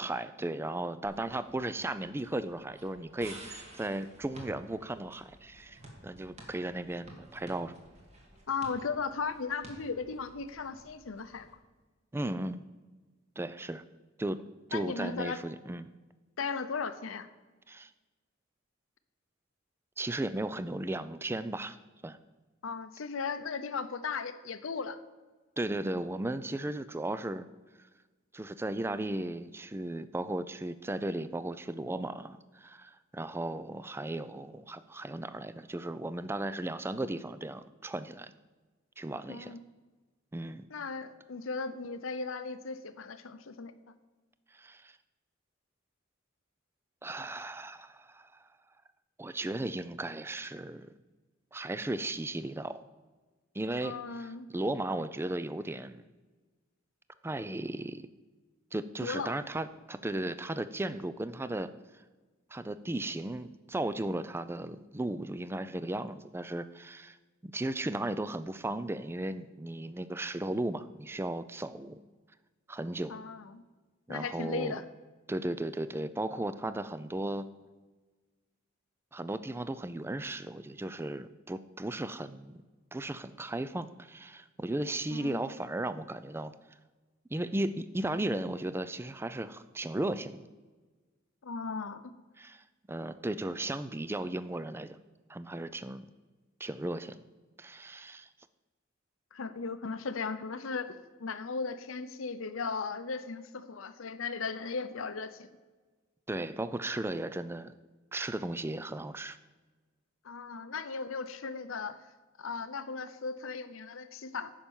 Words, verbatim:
海，对，然后但但是它不是下面立刻就是海，就是你可以在中远部看到海，那就可以在那边拍照。啊，我知道，卡尔米纳不是有个地方可以看到心形的海吗？嗯嗯，对，是，就就在那附近，嗯。待了多少天呀？其实也没有很久，两天吧，算。啊，其实那个地方不大，也也够了。对对对，我们其实是主要是就是在意大利去，包括去在这里，包括去罗马，然后还有还还有哪儿来着？就是我们大概是两三个地方这样串起来去玩了一下。嗯。那你觉得你在意大利最喜欢的城市是哪个？我觉得应该是还是西西里岛，因为罗马我觉得有点太就就是当然它它对对对它的建筑跟它的它的地形造就了它的路就应该是这个样子，但是其实去哪里都很不方便，因为你那个石头路嘛，你需要走很久，然后对对对对对，包括它的很多。很多地方都很原始，我觉得就是不不是很不是很开放。我觉得西西里岛反而让我感觉到，因为意意大利人，我觉得其实还是挺热情的。啊。呃，对，就是相比较英国人来讲，他们还是挺挺热情的。可有可能是这样，可能是南欧的天气比较热情似火，所以那里的人也比较热情。对，包括吃的也真的。吃的东西也很好吃啊，那你有没有吃那个呃那不勒斯特别有名的那披萨？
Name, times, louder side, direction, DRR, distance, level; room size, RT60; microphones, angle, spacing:
voice 1, 0.0-7.8 12.1-12.6 13.4-13.8 14.2-14.4 14.7-15.9 17.7-17.9 20.0-21.8 22.0-22.2 25.6-27.5 28.3-38.3 39.0-39.5 40.3-40.7 44.5-45.0 47.0-48.3 49.2-50.9 51.5-52.8 53.5-56.0 57.2-58.1 58.7-61.7 62.5-67.2 67.4-72.0 72.7-73.2 74.1-74.8 75.3-77.5 79.1-82.5 82.9-86.5 87.3-90.5 92.4-95.0 95.3-96.0 96.6-97.2 97.6-98.3 106.3-107.7 108.1-109.4, right 1 dB, 10° right, 13 dB, 0.4 m, -36 dB
sound 1, 1.0-11.5, right 1 dB, 35° right, 1.9 m, -52 dB
voice 2, 8.5-11.5 14.7-15.4 16.4-17.3 22.6-25.0 39.3-39.6 40.7-43.7 53.8-54.5 59.0-59.4 73.1-73.6 74.1-74.8 85.1-85.5 91.4-92.1 99.3-105.5 110.2-112.0 112.4-114.5, left 4 dB, 75° left, 12 dB, 0.7 m, -37 dB
9.8 x 5.9 x 7.1 m, 1.3 s
head